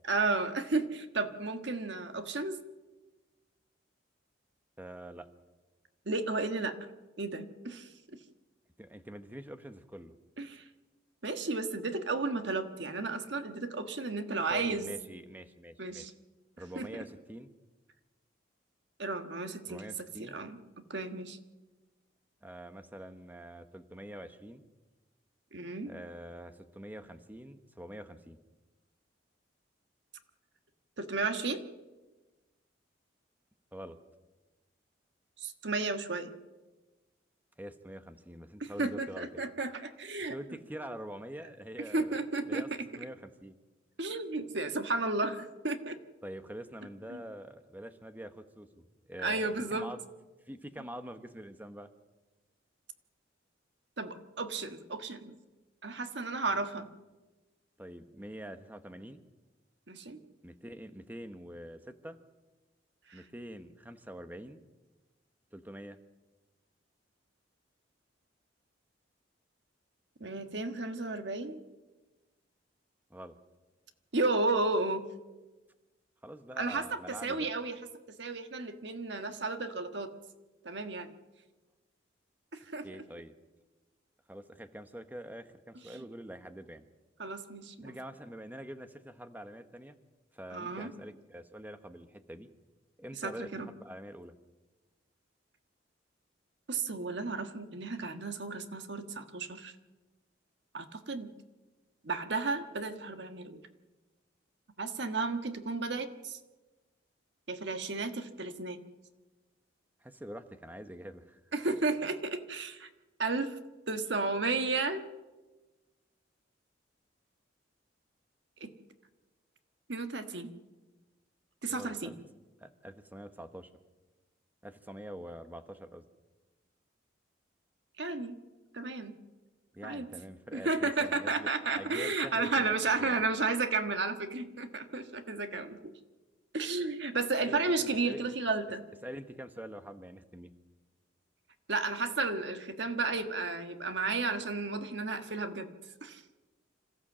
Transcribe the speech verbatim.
اه طب ممكن اوبشنز؟ آه لا. ليه؟ هو ايه اللي لا؟ ايه ده؟ انت انت ما اديتنيش اوبشنز في كله. ماشي، بس اديتك اول ما طلبت، يعني انا اصلا اديتك اوبشن ان انت لو طيب عايز. ماشي ماشي ماشي ماشي. ماشي. أربعمية وستين. ايه رقم أربعمية وستين؟ حاسه كتير. أربعمية وستين. اه اوكي ماشي. آه مثلا آه تلتمية وعشرين. امم آه ستمية وخمسين. سبعمية وخمسين. تلتمية وعشرين. غلط. ستمية وشويه. هي ستمية وخمسين، بس انت خلاص جاوبتي غلط يعني. انت قلت كتير على أربعمية. هي هي اصلا ستمية وخمسين. سبحان الله. طيب خلصنا من ده. بلاش نادية، خد سوسو. آه ايوه في كام عظم؟ بالظبط. في في كام عظمة في جسم الإنسان بقى؟ طب اوبشنز اوبشنز، انا حاسه ان انا هعرفها. طيب مية وتسعة وتمانين. ماشي. ميتين ميتين وستة. ميتين وخمسة وأربعين. تلتمية. ميتين وخمسة وأربعين. غلط. يوه. خلاص انا بقى حاسه ملعبي بتساوي بقى. قوي، حاسه بتساوي، احنا الاتنين نفس عدد الغلطات. تمام يعني. اوكي طيب. خلاص اخر كام سؤال كده، اخر كام سؤال ودول اللي هيحددوا يعني. خلاص ماشي بس. نرجع مثلا، بما اننا جبنا سيره الحرب العالميه الثانيه، فممكن اه اسالك سؤال له علاقه بالحته دي. امتى سترك بدات يا الحرب رب. العالميه الاولى؟ بص، هو اللي انا اعرفه ان احنا كان عندنا ثوره اسمها ثوره تسعتاشر، اعتقد بعدها بدات الحرب العالميه الاولى. حاسه انها ممكن تكون بدات يا في العشرينات يا في الثلاثينات. حس براحتك، انا عايز اجابه. ألف وتسعمية اتنين وتلاتين. غلط. تسعة وتلاتين. ألف وتسعمية وتسعتاشر. ألف وتسعمية وأربعتاشر قصدي. يعني تمام. يعني عادي. تمام، فرق عشرين سنه. الناس بت... اجيال انا سافرت انا مش ونفس عارفه، انا الاجابه. مش عايزه اكمل على فكره. مش عايزه اكمل. بس الفرق طيب مش كبير كده، اسالي. في اس- غلطه. اسالي انت كام سؤال لو حابه يعني نختم بيه. لا انا حاسه الختام بقى يبقى يبقى معايا، علشان واضح ان انا هقفلها بجد.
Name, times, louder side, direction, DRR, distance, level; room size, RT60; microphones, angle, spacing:
voice 1, 0.1-2.6 6.0-6.7 7.2-7.9 10.4-10.6 11.2-14.9 15.8-16.1 16.7-17.0 19.0-19.8 20.2-20.6 20.9-21.4 25.5-25.9 31.0-31.6 35.4-36.3 38.6-40.3 41.9-42.6 44.0-46.0 47.1-47.2 49.2-49.9 54.0-55.4 55.8-56.9 59.9-60.2 63.1-63.2 70.2-71.6 74.1-75.0 76.6-77.8 78.2-80.1 80.6-81.1 82.5-82.8 87.2-87.9 90.5-90.9 93.2-93.7 96.7-99.7 100.7-101.3 102.0-103.6 104.8-106.4 107.5-108.8 111.5-112.9 113.2-113.5 113.9-115.0 118.6-118.7 119.9-120.5 121.6-122.1 128.0-128.3 128.7-129.1 129.8-130.1 130.5-135.9 136.5-138.8 141.7-145.7 146.0-146.2, right 3 dB, 65° right, 7 dB, 1.4 m, -33 dB
voice 2, 4.8-5.3 8.8-10.1 14.5-16.1 16.6-17.5 19.7-20.4 22.4-24.6 25.8-28.4 33.7-34.0 37.6-39.4 40.3-42.7 43.0-43.6 46.2-50.0 50.5-51.9 56.5-56.6 57.8-59.2 60.4-62.2 63.1-64.6 65.5-66.0 73.1-73.4 76.2-77.5 82.8-83.3 84.3-86.8 87.8-90.0 90.3-92.5 93.0-94.3 110.0-111.4 121.7-122.2 122.6-123.7 124.6-126.0 129.7-131.5 131.8-133.3 137.4-138.3 139.0-140.5, right 1 dB, 10° right, 9 dB, 1.0 m, -45 dB
26.5 x 14.5 x 7.4 m, 1.2 s
head